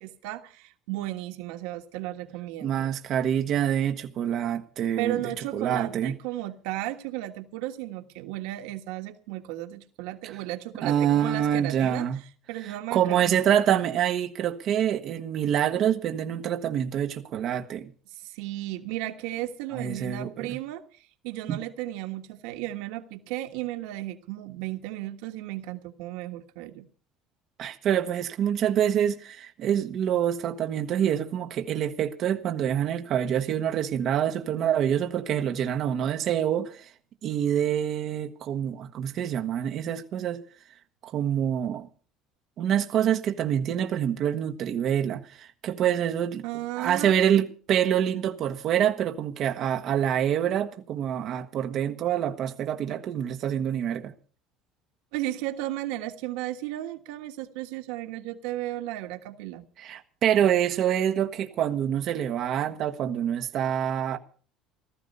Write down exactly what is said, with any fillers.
Está buenísima, Sebas, te la recomiendo. Mascarilla de chocolate, Pero de no chocolate chocolate. como tal, chocolate puro, sino que huele a, esa hace como de cosas de chocolate, huele a chocolate como las Ah, queratinas, ya. pero es una marca Como ese como, tratamiento, ahí creo que en Milagros venden un tratamiento de chocolate. sí, mira que este lo Ahí vende se ve una bueno. prima y yo no le tenía mucha fe y hoy me lo apliqué y me lo dejé como veinte minutos y me encantó cómo me dejó el cabello. Ay, pero pues es que muchas veces es, los tratamientos y eso como que el efecto de cuando dejan el cabello así uno recién lavado es súper maravilloso porque se lo llenan a uno de sebo y de como, ¿cómo es que se llaman esas cosas? Como unas cosas que también tiene, por ejemplo, el Nutrivela, que pues eso hace ver Ah, el pelo lindo por fuera, pero como que a, a la hebra, como a- por dentro, a la pasta capilar, pues no le está haciendo ni verga. pues es que de todas maneras, ¿quién va a decir, ay, Cami, estás preciosa, venga, yo te veo la hebra capilar? Pero eso es lo que cuando uno se levanta, cuando uno está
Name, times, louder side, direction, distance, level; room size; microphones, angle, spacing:
voice 1, 0.0-2.9 5.0-12.1 12.5-13.4 18.1-26.8 46.4-47.1 55.1-59.6, right 15 dB, 80° right, 1.4 m, -34 dB
voice 2, 2.6-6.2 10.8-12.2 12.6-17.9 19.7-20.6 21.5-21.6 27.6-36.9 37.2-40.4 41.0-41.9 42.6-46.4 46.8-54.1 59.8-64.2, right 9 dB, 40° right, 1.1 m, -26 dB
16.0 x 14.0 x 5.4 m
cardioid pair, 180°, 0 cm